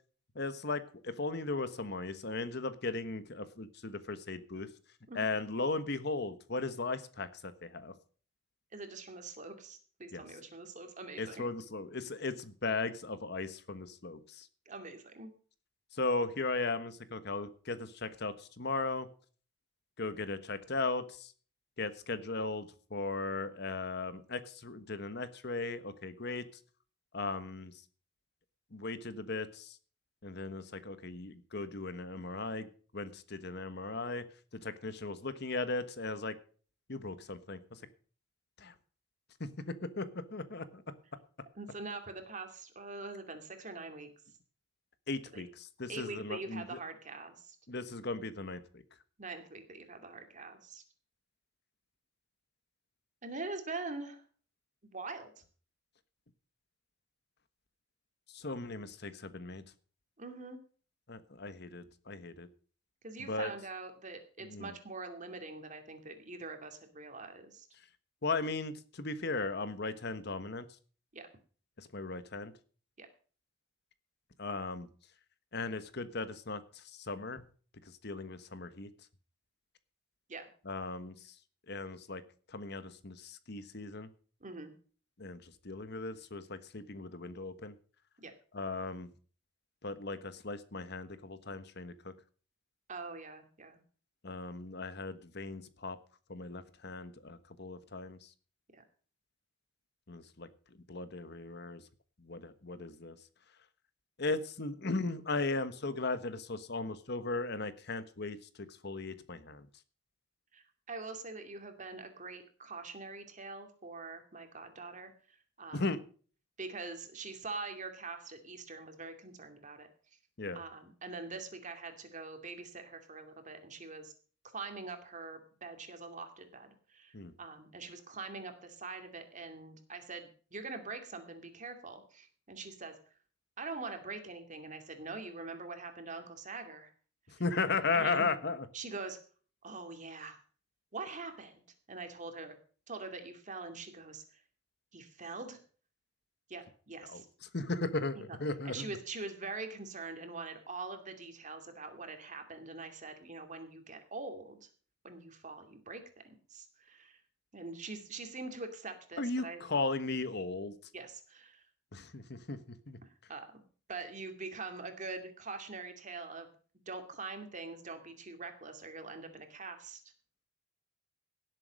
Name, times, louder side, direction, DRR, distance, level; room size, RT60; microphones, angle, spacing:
voice 1, 0.3-4.7 5.1-7.9 10.1-10.2 11.2-14.5 16.0-19.1 20.0-21.2 21.8-26.4 27.1-27.7 28.7-29.7 30.2-32.7 32.9-34.2 34.6-36.3 36.9-37.6 38.6-38.7 39.4-40.8 45.1-46.8 47.7-48.8 58.3-59.6 61.1-62.5 63.2-63.5 64.4-64.7 68.2-70.6 71.8-72.5 74.4-74.9 75.5-76.6 77.0-77.4 78.0-78.9 80.7-81.1 81.7-82.2 82.5-84.1 85.2-85.4 85.6-87.7 88.5-89.1 89.8-92.1 94.2-96.0 96.3-98.2 100.1-100.5 100.9-101.8 102.3-103.2 104.2-108.4 108.8-109.7 115.7-116.0 120.4-120.6 127.1-127.3 137.4-138.6 147.1-147.2 147.5-148.9 159.2-160.7 161.9-162.6 162.9-163.0, left 3 dB, 60° left, 12 dB, 1.3 m, -37 dB
voice 2, 8.7-11.5 14.7-15.3 41.5-44.1 45.3-45.4 45.9-47.6 49.2-50.8 53.2-54.2 54.9-55.3 60.2-60.6 63.0-67.7 71.1-71.3 73.0-73.1 80.3-80.5 84.4-84.7 88.2-88.3 92.9-93.8 98.7-98.8 110.5-115.9 116.6-119.9 120.5-124.1 124.5-132.9 133.6-136.9 137.9-138.3 138.7-139.2 139.6-140.4 140.9-142.6 142.9-144.4 144.9-145.6 146.5-147.3 148.1-148.4 148.6-154.7 155.0-157.2 157.5-159.6 160.9-161.6 163.0-163.6 163.9-166.5 166.9-170.0, right 3 dB, 40° right, 6 dB, 2.5 m, -44 dB
18.0 x 7.8 x 5.3 m, 0.40 s
head